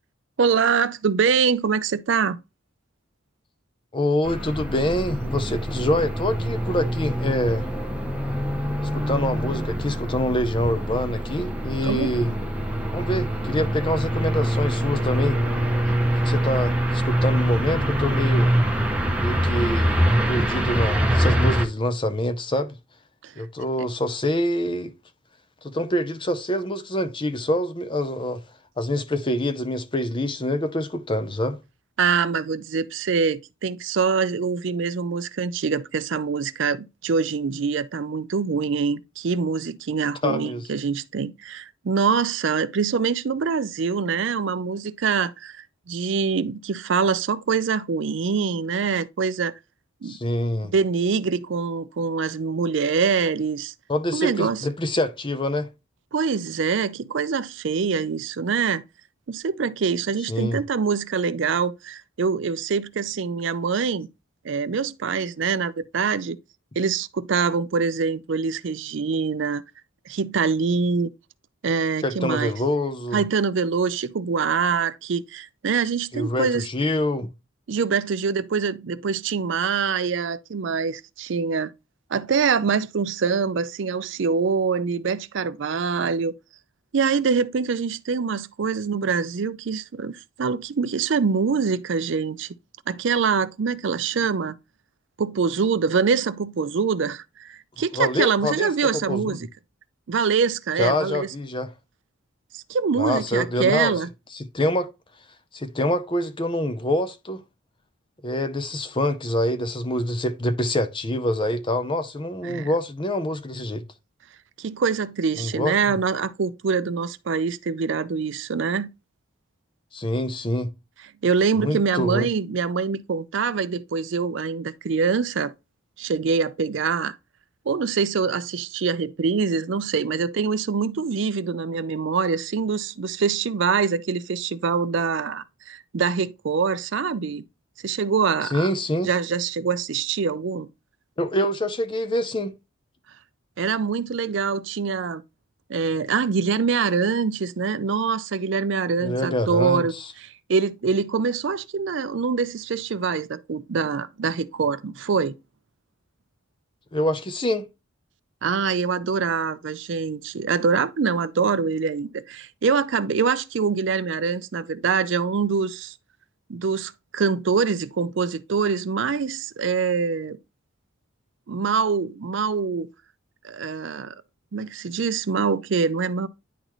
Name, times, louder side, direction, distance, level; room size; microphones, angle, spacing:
voice 1, 0.4-2.4 11.8-12.3 15.9-16.0 23.2-23.4 32.0-49.5 50.0-50.2 50.7-53.7 54.1-54.6 56.1-58.8 59.3-64.1 64.4-66.4 66.8-69.6 70.1-71.1 71.6-72.5 73.1-76.7 77.7-81.7 82.1-86.3 86.9-92.5 92.9-94.6 95.2-99.5 100.1-101.3 102.5-104.1 112.4-112.7 114.6-118.9 121.2-125.5 126.0-127.2 127.7-137.4 137.8-138.7 139.1-140.7 143.6-145.2 145.7-149.9 150.2-155.3 158.4-165.9 166.5-170.4 171.5-172.9 173.4-174.1 174.5-176.3, right 5 dB, 60° right, 0.4 m, -24 dB
voice 2, 3.9-7.7 8.9-12.3 12.9-15.4 16.0-18.5 19.2-20.0 20.3-22.7 23.4-24.9 25.6-28.4 28.8-31.6 40.2-40.6 50.0-50.7 53.9-55.7 60.3-60.6 72.0-73.2 76.1-77.3 97.9-98.7 99.1-99.4 100.8-101.7 103.0-103.9 104.3-104.9 105.5-107.4 108.2-113.8 115.4-116.0 119.9-120.7 121.6-122.3 138.5-139.1 141.2-142.5 149.0-150.1 156.9-157.7, left 1 dB, 25° left, 0.6 m, -25 dB
sound 1, 4.2-21.7, equal, 5° right, 0.8 m, -24 dB
10.0 x 4.0 x 3.0 m
head